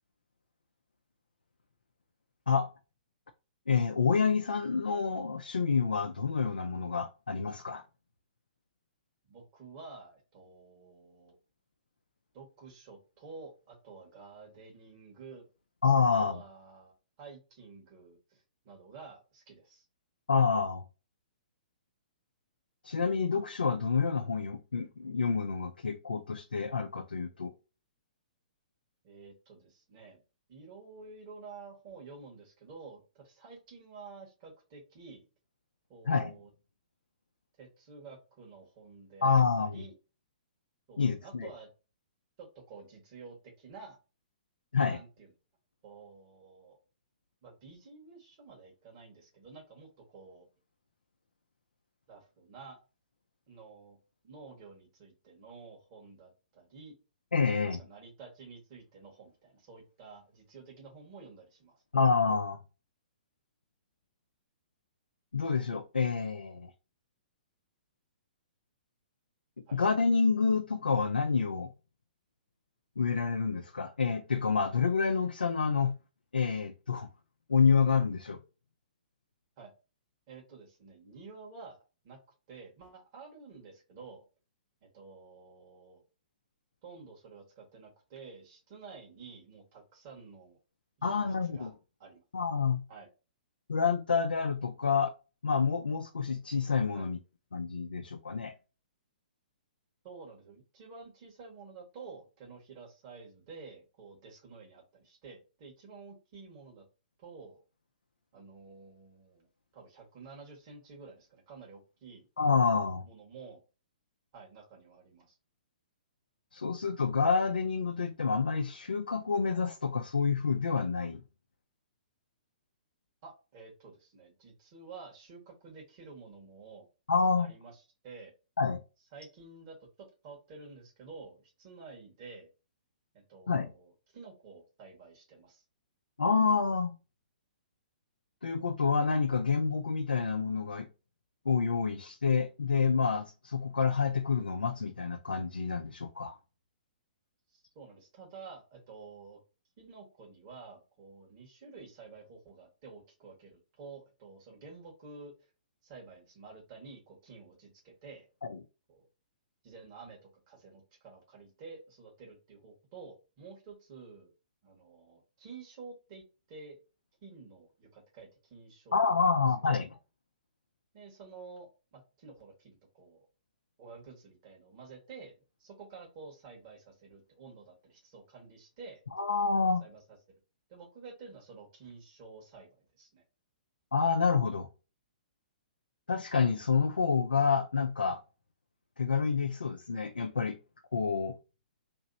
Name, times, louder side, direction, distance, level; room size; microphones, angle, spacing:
voice 1, 3.7-7.8 15.8-16.4 20.3-20.8 22.8-27.5 36.0-36.3 39.2-39.9 41.0-41.5 44.7-45.0 57.3-57.8 61.9-62.6 65.3-66.7 69.7-71.7 73.0-76.0 76.3-77.1 77.5-78.4 91.0-91.7 92.3-92.8 93.7-95.1 95.4-97.2 97.5-98.5 112.4-113.0 116.5-121.2 127.1-127.5 128.6-128.8 133.5-133.7 136.2-137.0 138.4-140.9 141.5-146.3 158.5-158.6 168.9-169.9 179.1-179.8 183.9-184.7 186.1-188.2 189.0-190.6 190.9-191.3, left 5 dB, 85° left, 0.5 m, -28 dB
voice 2, 9.3-11.4 12.3-15.5 16.2-16.9 17.2-19.8 29.0-30.2 30.5-35.3 35.9-36.5 37.6-39.3 39.6-39.9 40.9-41.7 42.4-44.0 44.8-45.3 45.8-46.8 47.4-50.5 52.1-52.8 53.5-54.0 54.2-57.0 57.6-61.8 69.7-69.8 79.6-79.7 80.3-81.8 82.0-82.2 82.5-84.3 84.8-86.0 86.8-90.6 91.0-91.7 92.0-92.2 92.9-93.1 94.8-94.9 96.9-97.1 100.0-106.9 107.2-107.6 108.3-109.5 109.7-112.3 113.0-113.6 114.3-115.4 123.2-126.9 127.4-128.3 129.1-132.5 133.1-135.6 147.5-149.4 149.8-155.3 155.8-158.3 158.9-159.1 159.6-164.3 164.6-166.2 166.5-166.8 167.2-169.8 170.9-173.3 173.8-175.3 175.6-179.0 179.8-180.0 180.7-183.2, right 4 dB, 40° right, 1.8 m, -50 dB
3.4 x 3.0 x 2.7 m
hypercardioid pair, 125°, 5 cm